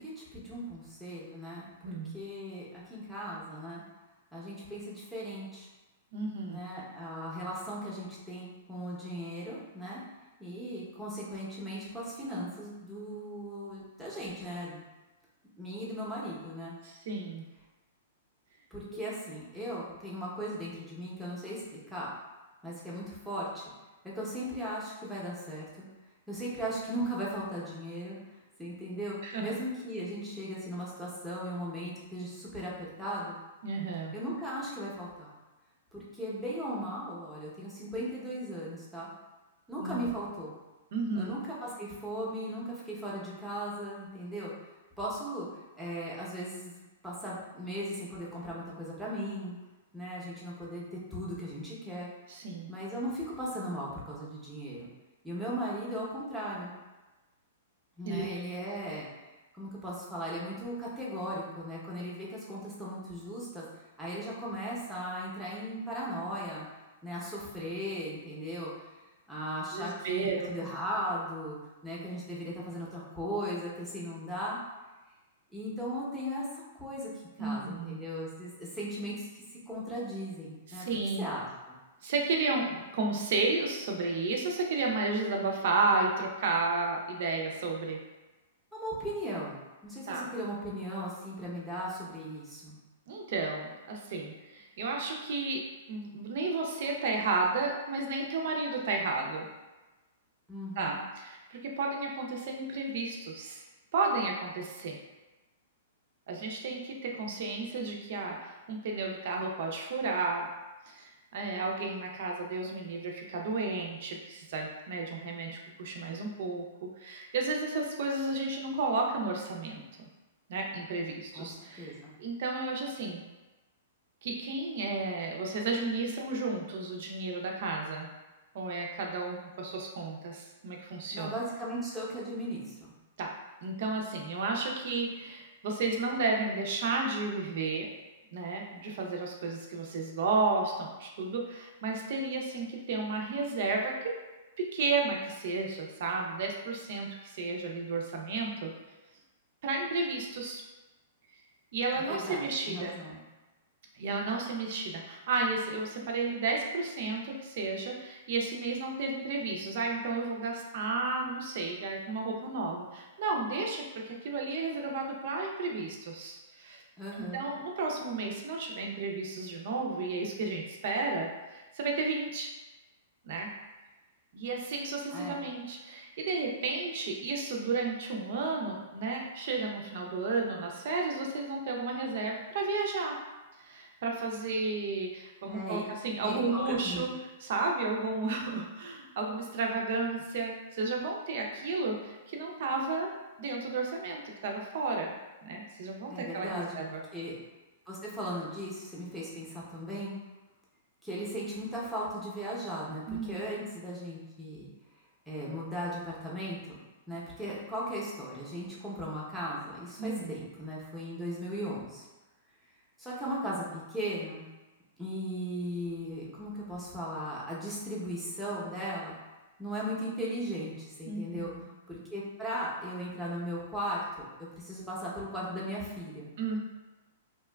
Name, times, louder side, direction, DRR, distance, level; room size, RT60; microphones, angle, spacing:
voice 1, 0.0-3.8 4.3-5.7 6.5-10.0 10.4-14.8 15.6-16.7 18.7-22.1 22.6-23.6 24.0-25.9 26.3-28.2 28.6-33.4 34.1-35.3 35.9-39.1 39.7-40.5 41.1-44.5 45.0-46.7 47.0-49.6 49.9-52.1 52.7-54.9 55.2-56.7 58.0-59.1 59.5-63.6 64.0-66.7 67.0-68.7 69.3-71.6 71.8-74.6 75.5-76.5 76.7-77.1 77.4-80.9 81.2-81.7 88.7-92.8 100.5-101.0 121.3-121.5 121.8-122.1 131.1-132.8 151.9-153.2 167.0-167.5 175.1-175.4 185.5-185.8 186.2-187.0 196.1-196.8 197.1-197.4 197.9-200.2 201.0-204.7 205.3-206.8 207.1-212.0 213.0-214.4 215.0-219.1 219.6-221.5 221.9-226.3, equal, 5° right, -7 dB, 0.7 m, -37 dB
voice 2, 1.8-2.2 6.1-6.6 16.8-17.5 29.2-29.5 33.6-34.1 39.8-40.1 40.9-41.3 52.3-52.7 58.0-58.2 69.7-70.5 77.4-78.0 80.7-81.3 82.0-88.0 90.1-90.3 93.1-99.5 100.8-103.6 103.9-105.0 106.3-110.5 110.9-116.6 117.0-119.8 120.5-123.2 124.2-128.1 128.5-131.3 133.2-133.3 133.6-137.9 138.3-144.2 144.6-148.7 149.6-150.6 151.7-152.9 153.9-166.8 167.1-172.5 173.2-173.5 174.3-183.2 183.6-187.1 187.4-193.1 193.4-195.1 195.4-197.0 203.1-203.5 210.0-210.5 221.0-221.7 226.4-226.6, right 3 dB, 60° right, 1 dB, 0.5 m, -32 dB
2.8 x 2.2 x 2.2 m, 1.1 s
hypercardioid pair, 130°, 0 cm